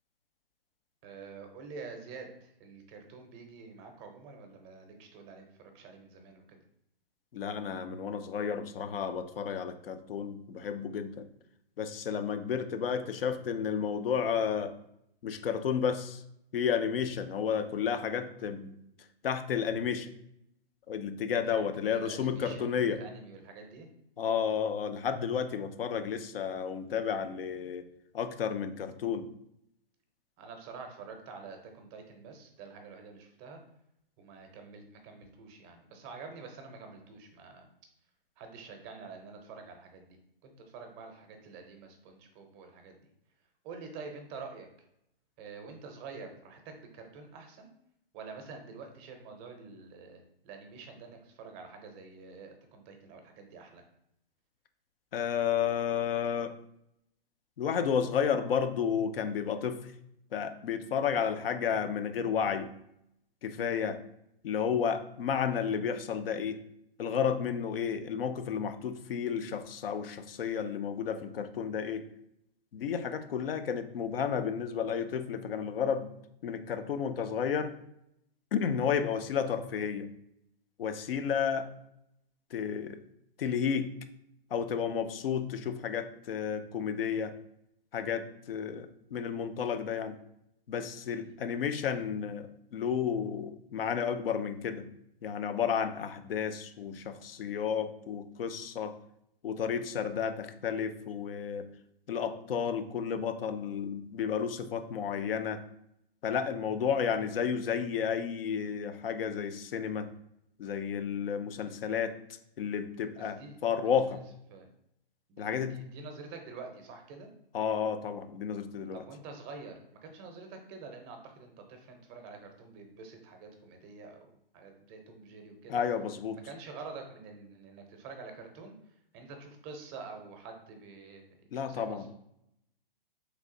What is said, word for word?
أه قول لي يا زياد، الكرتون بيجي معاك عموما ولا مالكش تقول عليه متفرجش عليه من زمان وكده؟ لا، انا من وانا صغير بصراحة بتفرج على الكرتون وبحبه جدا. بس لما كبرت بقى اكتشفت ان الموضوع آه، مش كرتون بس، في انيميشن. هو كلها حاجات تحت الانيميشن، الاتجاه دوت اللي هي الرسوم الانيميشن الكرتونية. والانمي والحاجات دي. اه، لحد دلوقتي بتفرج لسه ومتابع لاكتر من كرتون. انا بصراحه اتفرجت على اتاك اون تايتن، بس ده الحاجه الوحيده اللي شفتها. وما كملت ما كملتوش يعني، بس هو عجبني، بس انا ما كملتوش. ما حدش شجعني على ان انا اتفرج على الحاجات دي. كنت اتفرج بقى على الحاجات القديمه، سبونج بوب والحاجات دي. قول لي طيب، انت رايك أه وانت صغير فرحتك بالكرتون احسن، ولا مثلا دلوقتي شايف موضوع ال- الانيميشن ده انك تتفرج على حاجه زي اتاك اون تايتن او الحاجات دي احلى؟ آه الواحد وهو صغير برضه كان بيبقى طفل، فبيتفرج على الحاجة من غير وعي كفاية. اللي هو معنى اللي بيحصل ده ايه، الغرض منه ايه، الموقف اللي محطوط فيه الشخص او الشخصية اللي موجودة في الكرتون ده ايه. دي حاجات كلها كانت مبهمة بالنسبة لأي طفل، فكان الغرض من الكرتون وانت صغير ان هو يبقى وسيلة ترفيهية، وسيلة ت- تلهيك، او تبقى مبسوط تشوف حاجات آه، كوميدية، حاجات آه، من المنطلق ده يعني. بس الانيميشن آه، له معاني اكبر من كده، يعني عبارة عن احداث وشخصيات وقصة وطريقة سردها تختلف، والابطال كل بطل بيبقى له صفات معينة. فلا الموضوع يعني زيه زي اي حاجة، زي السينما، زي المسلسلات اللي بس بتبقى دي في الواقع. اسف، دي الحاجات دي, الت- دي نظرتك دلوقتي صح كده؟ اه، آه، طبعا دي نظرتي طب دلوقتي. وانت صغير ما كانتش نظرتك كده؟ لان اعتقد انت طفل، انت تتفرج على كرتون بيتبسط حاجات كوميديه او حاجات زي توم جيري وكده. ايوه ما مظبوط. كانش غرضك من, ال... من انك تتفرج على كرتون ان انت تشوف قصه او حد بي... لا بيشخصن طبعا. قصه.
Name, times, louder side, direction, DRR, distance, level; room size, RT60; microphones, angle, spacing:
voice 1, 1.0-6.6 21.5-23.9 30.4-33.6 34.2-37.7 38.4-43.1 43.6-44.7 45.4-47.7 48.1-53.8 91.2-91.3 113.2-113.6 114.1-114.2 114.5-114.7 115.3-117.3 118.9-125.8 126.3-128.7 129.1-131.2 131.5-132.1, right 4 dB, 25° right, 5 dB, 0.6 m, -47 dB
voice 2, 7.3-11.2 11.8-14.8 15.2-16.2 16.5-18.8 19.2-20.1 20.9-23.0 24.2-27.8 28.1-29.3 55.1-56.6 57.6-59.9 60.3-62.7 63.4-64.0 64.4-66.6 67.0-72.0 72.7-76.1 76.4-77.7 78.5-80.1 80.8-81.7 82.5-83.0 83.4-83.9 84.5-87.3 87.9-90.2 90.7-94.9 95.2-98.9 99.4-101.7 102.1-105.6 106.2-110.1 110.6-112.2 112.6-114.2 115.4-115.8 117.5-119.0 125.7-126.4 131.5-132.1, left 7 dB, 75° left, 10 dB, 0.5 m, -32 dB
3.2 x 2.5 x 3.7 m, 0.77 s
hypercardioid pair, 130°, 29 cm